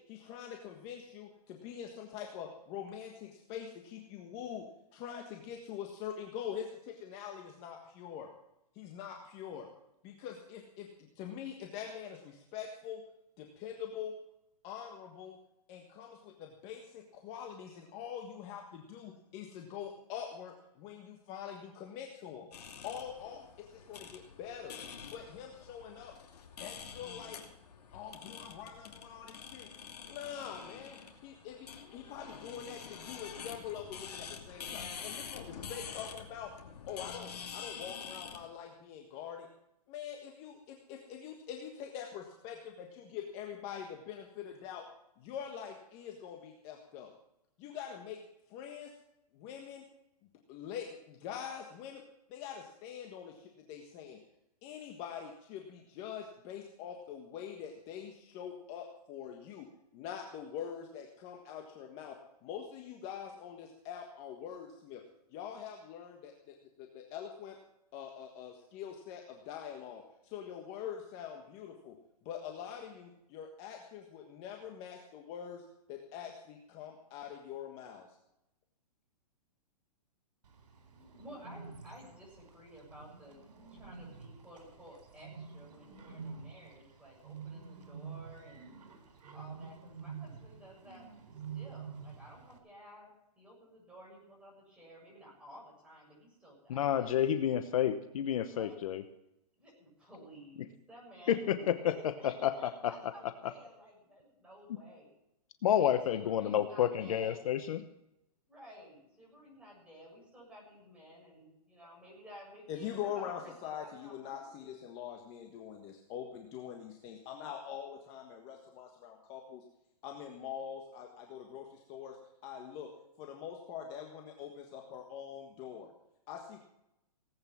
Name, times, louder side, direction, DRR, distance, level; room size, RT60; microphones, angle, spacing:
voice 1, 0.1-4.7 4.9-8.3 8.7-9.7 10.0-13.0 13.4-14.1 14.6-15.4 15.7-22.5 22.8-24.8 25.1-26.1 26.6-27.4 27.9-29.7 30.1-31.0 31.2-36.5 36.9-39.5 39.9-44.9 45.2-47.1 47.6-48.2 48.5-48.9 49.3-49.8 50.5-52.0 52.3-54.2 54.6-59.7 59.9-65.0 65.3-67.6 67.9-72.0 72.2-78.2 112.7-119.6 120.0-122.9 123.2-125.9 126.3-126.6, left 8 dB, 30° left, 2 dB, 1.5 m, -44 dB
sound 1, 22.5-38.5, left 7 dB, 75° left, 2.7 m, -47 dB
Bird, 80.4-92.6, right 6 dB, 80° right, 4.1 m, -48 dB
voice 2, 81.2-83.4 83.7-88.7 89.3-91.1 91.5-97.2 98.5-98.8 99.6-105.1 105.8-107.5 108.5-114.2 114.6-115.1, equal, 5° right, -4 dB, 7.1 m, -54 dB
voice 3, 96.7-99.0 101.3-102.7 105.6-107.8, left 10 dB, 60° left, 10 dB, 1.0 m, -30 dB
18.5 x 8.8 x 7.3 m, 0.85 s
hypercardioid pair, 155°, 20 cm